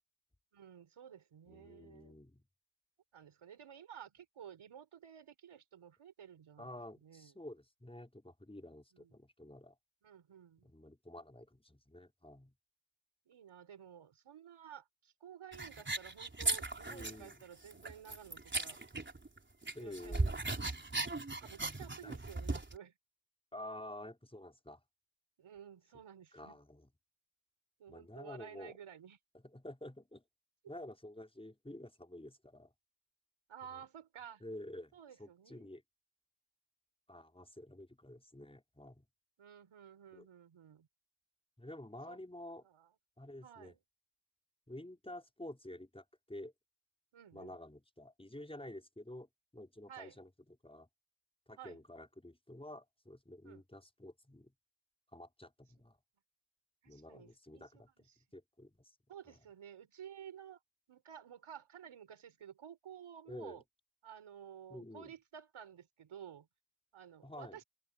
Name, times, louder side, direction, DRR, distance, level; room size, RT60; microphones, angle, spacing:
voice 1, 0.5-2.1 3.1-6.7 7.0-7.3 8.9-9.1 10.0-10.7 13.3-18.8 19.8-20.2 20.5-20.6 21.0-22.9 25.4-26.6 27.8-29.2 33.5-34.4 34.9-35.7 39.4-40.9 42.1-42.2 42.6-42.9 43.4-43.8 47.1-47.6 49.9-50.2 51.6-51.8 53.4-53.6 56.8-57.8 59.1-60.6 60.9-63.6 64.0-66.5 66.9-67.6, right 8 dB, 90° right, 4.6 m, -53 dB
voice 2, 1.5-2.4 6.6-9.7 10.6-12.5 16.9-17.4 19.7-20.4 22.0-22.2 23.5-24.8 26.3-26.9 27.9-28.8 29.3-30.2 30.7-32.7 33.7-33.8 34.4-34.9 35.2-35.8 37.1-39.1 40.1-40.3 41.6-42.7 43.2-43.7 44.7-46.5 47.3-49.3 49.5-50.9 51.5-54.5 55.1-56.0 56.9-58.9 59.3-59.4 63.3-63.6 64.7-65.1 67.2-67.6, left 1 dB, 10° left, 5.8 m, -50 dB
sound 1, 15.5-17.3 17.7-19.4 19.6-22.8, right 2 dB, 25° right, 4.1 m, -37 dB
open air
wide cardioid pair, 90°, 47 cm